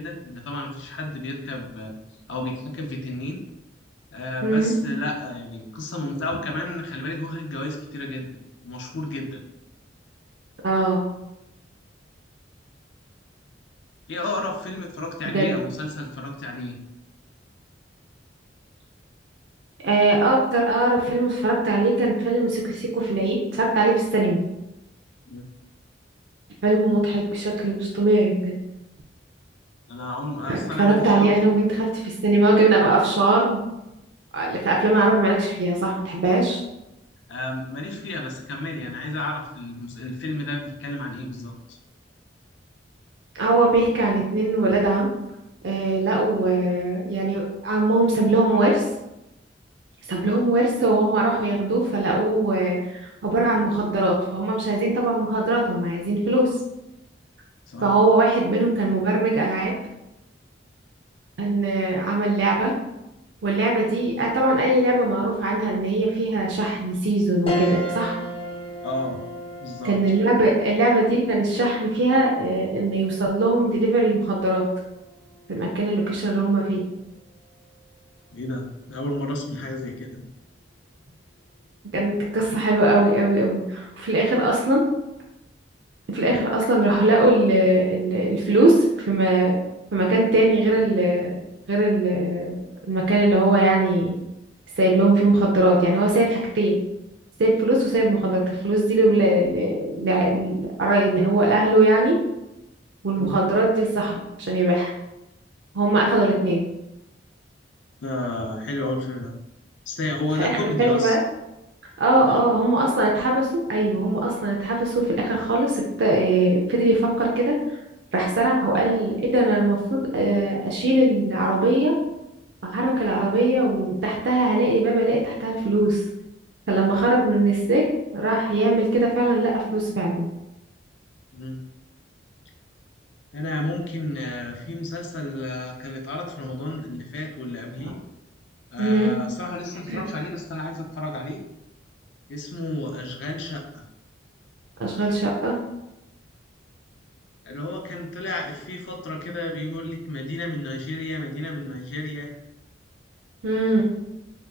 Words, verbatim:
ان طبعا مفيش حد بيركب او بيتحكم في تنين. آه بس مم. لا يعني قصه ممتعه، وكمان خلي بالك واخد جوائز كتيره جدا، مشهور جدا. اه. ايه اقرب فيلم اتفرجت عليه او ده مسلسل اتفرجت عليه؟ آه، اكتر اقرب فيلم اتفرجت عليه كان فيلم سيكو سيكو في العيد، اتفرجت عليه في السينما. مم. فيلم مضحك بشكل مش طبيعي بجد. انا عم اصلا انا اتفرجت عليه انا بصراحه. وبنت خالتي في السينما، وجبنا بقى فشار. اللي في افلام العربي مالكش فيها صح، ما بتحبهاش؟ آم، ماليش فيها، بس كملي، انا عايز اعرف المس- الفيلم ده بيتكلم عن ايه بالظبط. هو بيحكي عن اتنين ولاد عم. آه لقوا آه يعني عمهم ساب لهم ورث. ساب لهم ورث وهم راحوا ياخدوه، فلقوه آه عبارة عن مخدرات، فهم مش عايزين طبعا مخدرات، هم عايزين فلوس. صح. فهو واحد منهم كان مبرمج ألعاب، ان عمل لعبة. واللعبة دي آه، طبعا أي لعبة معروف عنها إن هي فيها شحن سيزون وكده صح؟ اه كان بالظبط. اللعبة اللعبة دي كان الشحن فيها آه، إن يوصل لهم دليفري مخدرات في المكان اللوكيشن اللي هما فيه. ايه ده؟ اول مره اسمع حاجه زي كده. كانت قصة حلوة أوي أوي أوي. وفي الآخر أصلا في الآخر أصلا راحوا لقوا ال- ال- الفلوس في, ما في مكان تاني غير ال غير ال المكان اللي هو يعني سايب لهم فيه مخدرات. يعني هو سايب حاجتين، سايب فلوس وسايب مخدرات. الفلوس دي لل- ل- ل- لقرايب اللي هو لأهله يعني، مم. والمخدرات دي صح عشان يبيعها. هما أخدوا الاتنين. آه حلو قوي الفيلم ده، بس هو في ده آخر كوميدي الفيلم اصلا. بقى اه اه اه. هم اصلا اتحبسوا. ايوه هم اصلا اتحبسوا في الاخر خالص. ات- آه، فضل يفكر كده، راح سرح وقال ايه ده، انا المفروض آه، اشيل العربيه، احرك العربيه وتحتها هلاقي باب، الاقي تحتها الفلوس. فلما خرج من السجن راح يعمل كده، فعلا لقى فلوس فعلا. مم. انا ممكن آه، في مسلسل آه، كان اتعرض في رمضان اللي فات واللي قبليه. آه امم. صراحه لسه ما اتفرجتش عليه، بس انا عايز اتفرج عليه. اسمه اشغال شقه. اشغال شقه. اللي هو كان طلع في فتره كده بيقول لك مدينه من نيجيريا، مدينه من نيجيريا. امم.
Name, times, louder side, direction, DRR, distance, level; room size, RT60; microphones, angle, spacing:
voice 1, 0.0-1.9 2.3-3.4 4.1-9.4 14.1-16.8 25.3-25.5 29.9-31.4 34.4-34.6 37.3-41.8 57.7-57.9 68.8-69.2 69.6-69.9 78.3-80.2 103.2-103.4 108.0-109.3 109.9-111.2 112.3-112.4 131.3-131.6 133.3-138.0 138.7-141.4 142.3-143.8 147.4-152.3, left 1 dB, 80° left, 2 dB, 0.6 m, -31 dB
voice 2, 4.4-4.7 10.6-11.0 15.3-15.5 19.8-24.4 26.6-28.5 30.5-33.6 34.3-36.6 43.3-45.1 45.6-48.8 50.1-56.5 57.8-59.7 61.4-62.7 63.4-68.2 69.8-74.6 75.5-76.8 81.9-84.9 86.1-89.6 89.9-91.4 91.7-92.5 92.9-94.2 94.8-96.8 97.4-102.2 103.0-104.9 105.7-106.7 110.4-111.2 112.0-117.6 118.1-121.9 122.6-126.0 126.7-130.3 138.8-139.1 139.9-140.0 144.8-145.6 153.4-153.8, right 2 dB, 70° right, -1 dB, 0.5 m, -21 dB
sound 1, 67.5-77.1 77.5-77.6 79.0-79.4, equal, 30° left, 0.5 m, -35 dB
2.8 x 2.3 x 3.4 m, 0.90 s
head